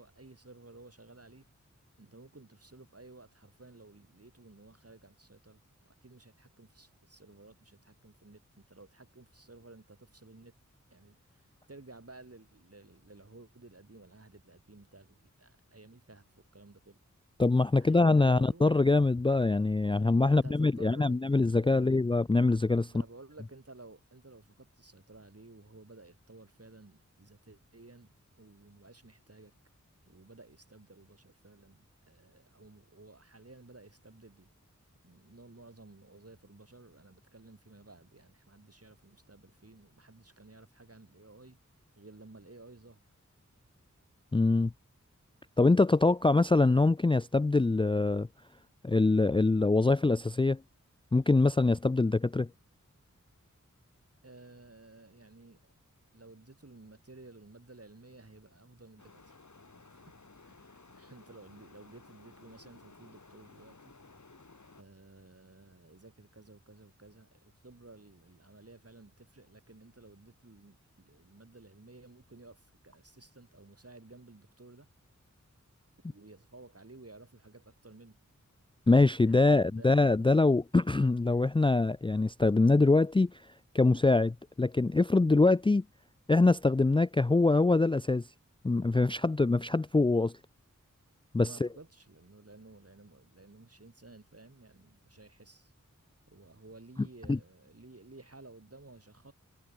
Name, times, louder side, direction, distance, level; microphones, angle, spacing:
voice 1, 0.0-1.4 2.0-5.6 5.9-10.5 10.9-11.4 11.7-17.0 17.8-18.6 20.3-22.0 22.9-28.1 28.4-29.5 30.1-34.5 35.0-41.6 42.0-43.0 54.2-55.8 56.1-59.4 59.8-60.1 60.5-63.9 64.8-74.9 76.1-78.2 79.2-79.9 91.4-95.7 96.3-99.3, right 2 dB, 50° right, 6.6 m, -54 dB
voice 2, 17.4-22.9 44.3-44.7 45.6-48.3 48.8-50.6 51.1-52.5 78.9-83.3 83.7-85.8 86.3-88.2 88.6-90.3 91.3-91.7 97.3-97.4, left 3 dB, 15° left, 0.4 m, -24 dB
sound 1, 59.0-64.8, left 3 dB, 70° left, 4.1 m, -56 dB
wide cardioid pair, 60°, 31 cm